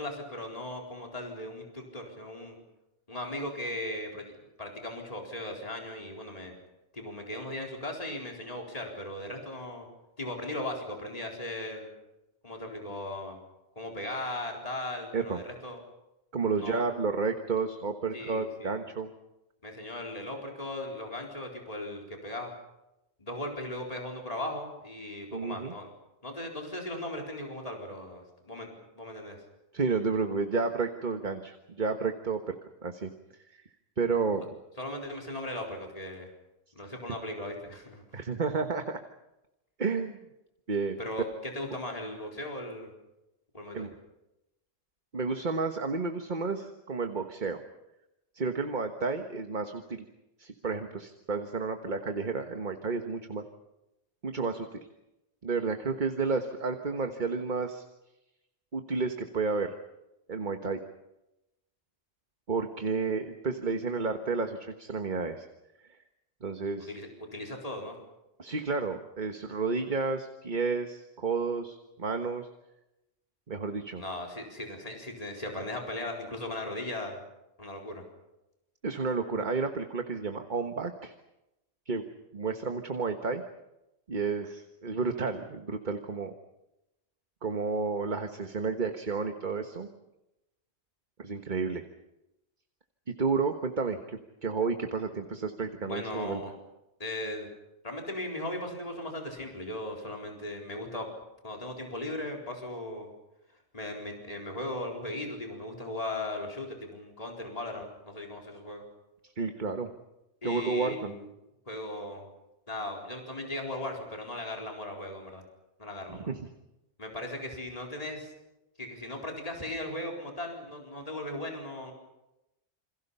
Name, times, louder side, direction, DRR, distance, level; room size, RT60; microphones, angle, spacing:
voice 1, 0.0-2.6 3.1-4.3 4.6-6.6 6.9-9.9 10.2-11.9 12.4-13.4 13.8-15.8 16.6-16.8 18.1-18.7 19.6-22.5 23.2-25.9 26.2-28.7 29.0-29.4 34.8-36.3 36.7-38.0 41.0-42.9 43.5-43.9 66.8-68.0 74.0-77.2 77.6-78.0 95.8-96.5 97.0-97.5 97.8-101.1 101.4-103.1 103.7-108.8 110.4-111.3 111.7-112.2 112.7-115.4 115.8-116.3 117.0-118.3 118.8-121.9, left 1 dB, 35° left, 1 dB, 4.3 m, -37 dB
voice 2, 16.3-19.1 25.3-25.7 29.7-32.6 32.8-33.1 33.5-33.6 34.0-34.4 38.1-39.0 39.8-40.2 40.7-41.0 43.7-43.9 45.1-47.6 48.3-50.0 50.4-53.4 54.2-54.8 55.4-57.8 58.7-59.8 60.3-60.8 62.5-65.5 66.4-66.9 68.4-72.5 73.5-74.0 78.8-81.1 81.9-82.0 82.3-83.4 84.1-86.3 87.4-89.9 91.2-91.8 93.1-96.4 109.4-109.9 110.4-111.1 116.1-116.5, right 4 dB, 45° right, 6 dB, 1.5 m, -31 dB
28.5 x 26.0 x 5.7 m, 0.92 s
omnidirectional pair, 1.1 m